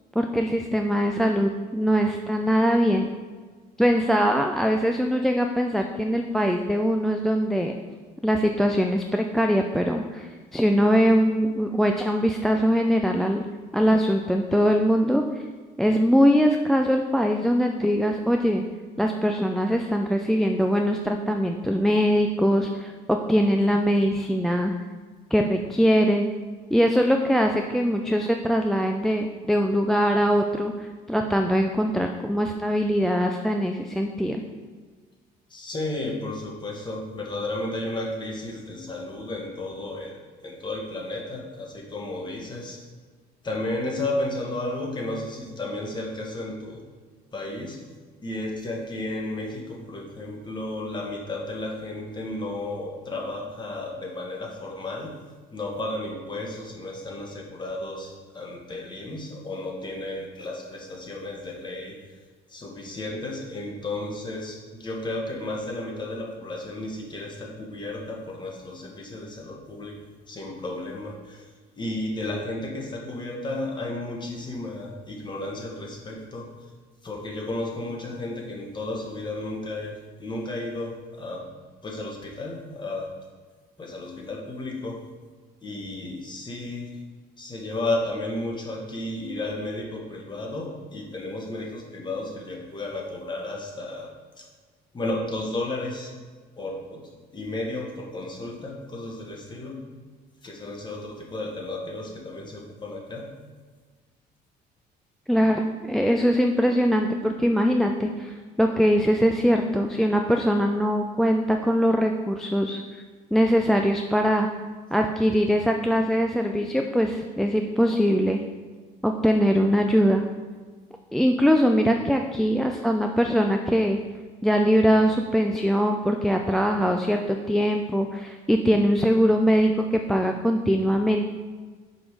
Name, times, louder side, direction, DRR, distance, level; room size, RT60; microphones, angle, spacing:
voice 1, 0.2-3.1 3.8-7.7 8.2-13.5 13.7-15.2 15.8-18.6 19.0-24.7 25.3-26.3 26.7-34.4 105.3-112.8 113.3-114.5 114.9-118.4 119.0-120.3 121.1-124.0 124.4-131.3, equal, ahead, 3 dB, 0.3 m, -22 dB
voice 2, 35.5-40.2 40.4-42.8 43.4-46.8 47.3-47.8 48.2-55.1 55.5-61.9 62.5-69.9 70.3-71.4 71.8-76.5 77.0-81.4 81.8-83.1 83.8-85.0 85.6-86.9 87.4-94.1 94.4-94.5 94.9-96.1 96.6-97.0 97.3-99.8 100.4-103.3, left 2 dB, 25° left, -1 dB, 1.5 m, -33 dB
5.5 x 5.0 x 4.7 m, 1.5 s
cardioid pair, 110°, 17 cm